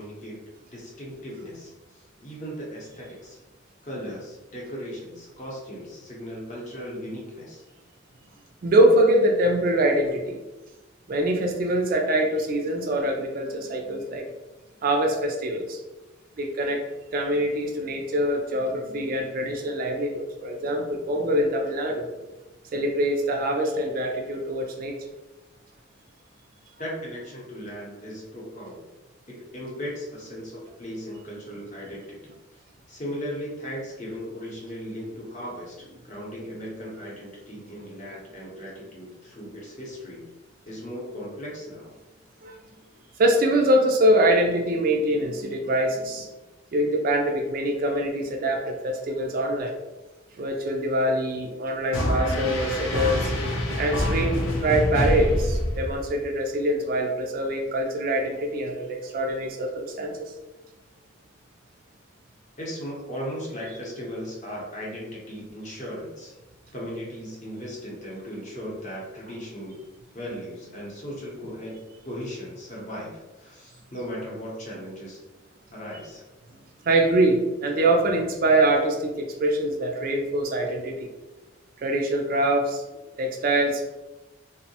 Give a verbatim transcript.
communicate distinctiveness. Even the aesthetics, colors, decorations, costumes signal cultural uniqueness. Don't forget the temporal identity. Many festivals are tied to seasons or agriculture cycles like harvest festivals. They connect communities to nature, geography, and traditional livelihoods. For example, Pongal in Tamil Nadu celebrates the harvest and gratitude towards nature. That connection to land is profound. It embeds a sense of place in cultural identity. Similarly, Thanksgiving, originally linked to harvest, grounding American identity in land and gratitude through its history, is more complex now. Festivals also serve identity maintenance during crisis. During the pandemic, many communities adapted festivals online. Virtual Diwali, online classes, singers, and streamed pride parades demonstrated resilience while preserving cultural identity under extraordinary circumstances. It's mo- almost like festivals are identity insurance. Communities invest in them to ensure that tradition, values, and social cohe- cohesion survive, no matter what challenges arise. I agree, and they often inspire artistic expressions that reinforce identity. Traditional crafts, textiles,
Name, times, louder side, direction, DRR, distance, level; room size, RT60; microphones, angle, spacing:
voice 1, 0.0-3.4 3.8-7.6 26.8-28.8 29.3-32.4 32.9-40.3 40.7-41.9 62.6-66.3 66.7-69.8 70.1-71.8 72.0-75.2 75.7-76.2, equal, 35° left, -4 dB, 0.7 m, -37 dB
voice 2, 8.6-10.4 11.1-14.2 14.8-15.8 16.4-16.8 17.1-22.1 22.7-24.9 42.4-42.6 43.2-46.3 46.7-49.7 50.4-53.3 53.8-60.3 76.8-81.1 81.8-82.8 83.2-83.9, right 1 dB, 45° right, 2 dB, 0.3 m, -24 dB
sound 1, 51.9-56.2, left 1 dB, 80° left, 0.6 m, -26 dB
2.6 x 2.0 x 2.7 m, 1.1 s
head